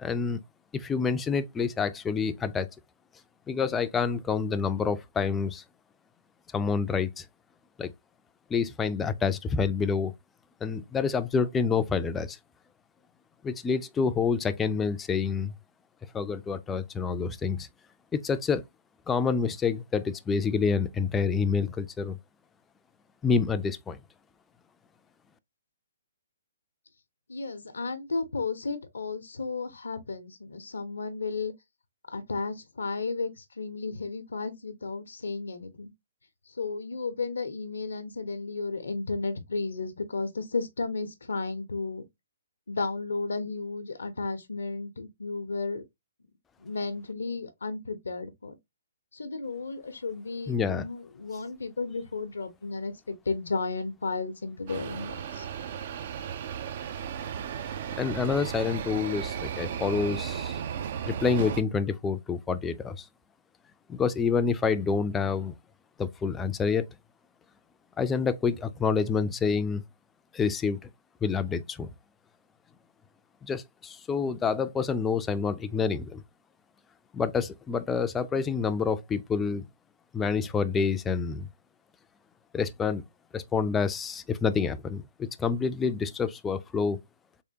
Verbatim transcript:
and if you mention it, please actually attach it, because I can't count the number of times someone writes like, please find the attached file below, and there is absolutely no file attached, which leads to whole second mail saying I forgot to attach and all those things. It's such a common mistake that it's basically an entire email culture meme at this point. Yes, and the opposite also happens. You know, someone will attach five extremely heavy files without saying anything. So you open the email and suddenly your internet freezes because the system is trying to download a huge attachment you were mentally unprepared for. So the rule should be, you Yeah, know, warn people before dropping unexpected giant files into their inbox. and another silent rule is like I follow is replying within twenty-four to forty-eight hours, because even if I don't have the full answer yet, I send a quick acknowledgement saying received, will update soon, just so the other person knows I'm not ignoring them. But a, s- but a surprising number of people vanish for days and respond respond as if nothing happened, which completely disrupts workflow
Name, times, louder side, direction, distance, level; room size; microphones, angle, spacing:
voice 1, 0.0-0.4 0.7-2.7 3.5-5.6 6.5-7.3 7.8-7.9 8.5-10.1 10.6-12.4 13.4-15.5 16.1-17.7 18.1-18.6 19.1-22.2 23.2-24.0 50.5-50.9 58.0-60.6 61.1-63.1 63.9-65.5 66.0-66.9 68.0-69.8 70.3-70.8 71.2-71.9 73.4-76.2 77.1-79.7 80.1-81.5 82.5-83.0 83.3-87.0, left 5 dB, 15° left, 0.4 m, -28 dB
voice 2, 27.3-31.5 32.1-35.9 36.6-42.0 42.7-45.8 46.6-48.5 49.1-55.5, left 3 dB, 85° left, 0.7 m, -33 dB
sound 1, 54.7-61.6, right 8 dB, 50° right, 0.4 m, -35 dB
3.5 x 3.3 x 2.7 m
hypercardioid pair, 135°, 0 cm